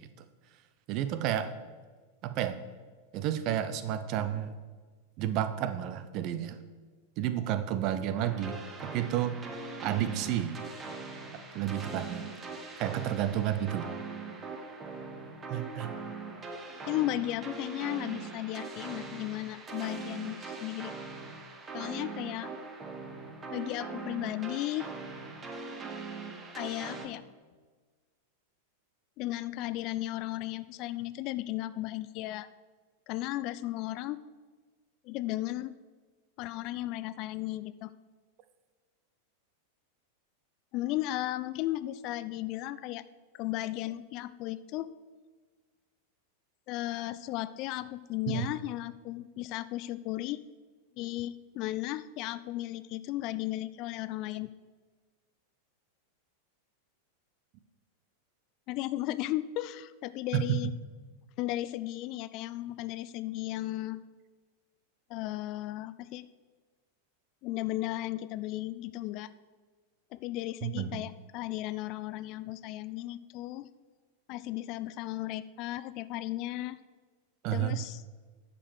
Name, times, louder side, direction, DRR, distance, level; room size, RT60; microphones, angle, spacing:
voice 1, 0.9-1.5 2.2-2.6 3.1-4.6 5.2-6.6 7.2-9.4 9.8-10.6 11.5-12.3 12.8-13.9 15.5-15.9 48.3-48.5 60.3-60.6 70.6-71.0 77.4-77.8, right 11 dB, 40° right, 11 dB, 0.7 m, -31 dB
sound 1, 8.2-27.1, right 4 dB, 20° right, 1.2 m, -41 dB
voice 2, 16.7-20.9 21.7-22.5 23.5-24.9 26.5-27.2 29.2-32.5 33.1-34.2 35.0-35.7 36.4-37.9 40.7-43.0 43.3-44.9 46.7-50.4 51.0-54.5 58.7-60.7 61.4-64.0 65.1-66.3 67.4-69.3 70.1-73.7 74.3-76.8 77.5-78.0, left 16 dB, 40° left, 16 dB, 0.3 m, -35 dB
9.9 x 5.3 x 6.4 m, 1.4 s
figure-of-eight pair, 90°, 0 cm